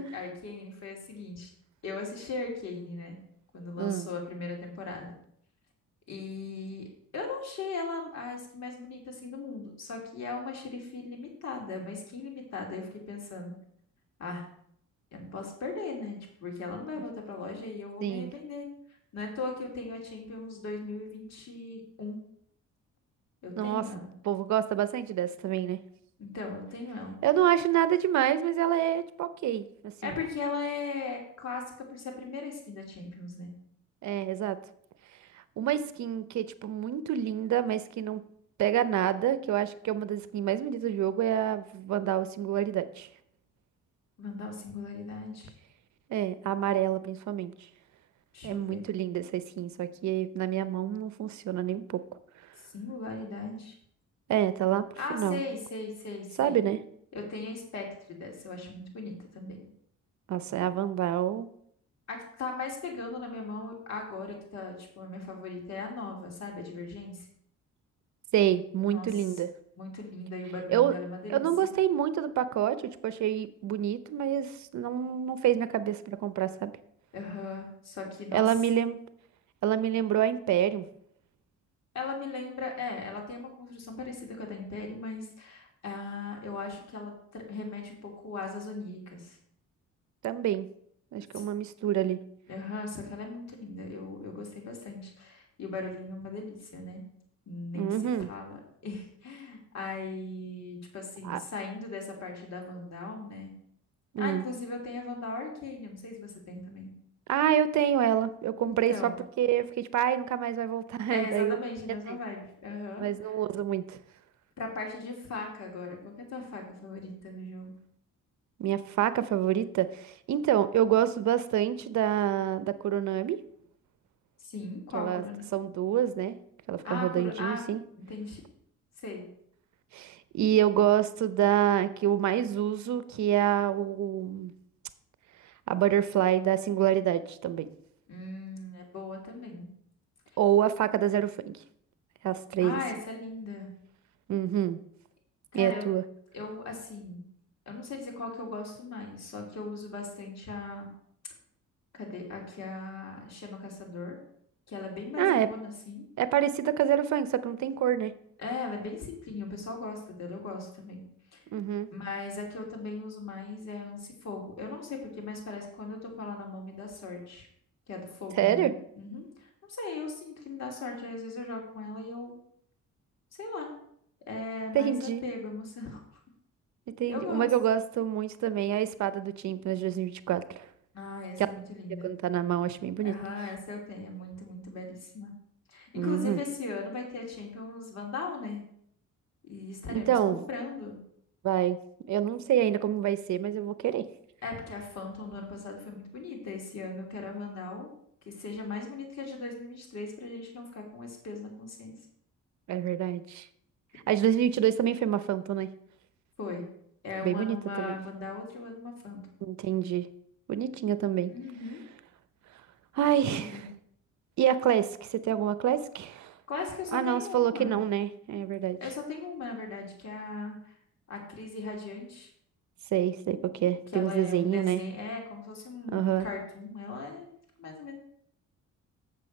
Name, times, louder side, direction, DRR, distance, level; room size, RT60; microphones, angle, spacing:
voice 1, 0.0-1.5 1.8-3.2 3.5-5.1 6.1-6.9 7.1-13.5 14.2-14.5 15.1-18.7 19.1-22.2 23.4-24.1 26.2-27.1 30.0-33.5 44.2-45.5 48.3-48.9 52.6-53.7 55.0-56.6 57.1-59.6 62.1-67.3 68.9-69.1 69.8-71.7 77.1-78.5 81.9-89.4 91.3-91.4 92.5-97.0 97.5-98.6 98.8-103.5 104.2-106.9 108.6-109.2 111.1-113.4 114.6-117.7 124.4-125.4 126.8-127.6 128.0-128.4 129.0-129.2 138.1-139.7 142.6-143.7 145.5-145.9 146.3-147.2 147.7-150.9 152.0-154.2 154.7-156.1 158.4-161.0 161.3-161.4 161.9-167.5 167.9-172.3 173.4-173.7 174.3-176.0 177.1-177.5 180.9-182.1 183.0-185.3 185.7-188.6 189.5-191.0 194.4-197.9 198.3-201.9 206.4-206.6 207.0-209.2 211.3-211.8 213.3-213.7 216.5-217.8 218.8-220.7 221.1-222.3 223.9-227.9, left 3 dB, 60° left, 1 dB, 2.8 m, -38 dB
voice 2, 3.8-4.1 18.0-18.3 23.6-23.8 24.2-25.8 27.2-29.7 30.0-30.1 34.0-34.6 35.6-38.2 38.6-43.1 46.1-47.5 48.4-52.0 54.3-55.4 56.4-56.8 60.3-61.5 68.3-69.5 70.7-70.9 71.3-76.7 78.3-79.0 79.6-80.9 90.2-90.7 91.1-92.2 97.7-98.3 101.2-101.4 104.1-104.4 107.3-109.1 109.4-111.6 112.1-112.2 113.0-114.0 118.6-123.4 124.9-125.2 125.5-126.3 126.7-127.8 129.9-134.5 135.7-137.7 140.4-141.5 142.2-142.8 144.3-144.8 145.5-146.0 155.2-155.5 156.2-158.1 161.5-161.9 168.4-168.7 174.7-175.2 177.0-180.7 182.0-183.1 185.9-186.4 189.9-190.4 191.4-191.8 192.1-194.0 202.7-203.5 204.1-205.7 207.2-208.0 209.4-210.1 210.5-211.3 212.9-213.6 214.4-216.3 216.9-218.8 222.9-224.8 225.9-226.3, right 11 dB, 70° right, 14 dB, 0.7 m, -27 dB
7.5 x 6.8 x 5.3 m, 0.67 s
cardioid pair, 90°, 30 cm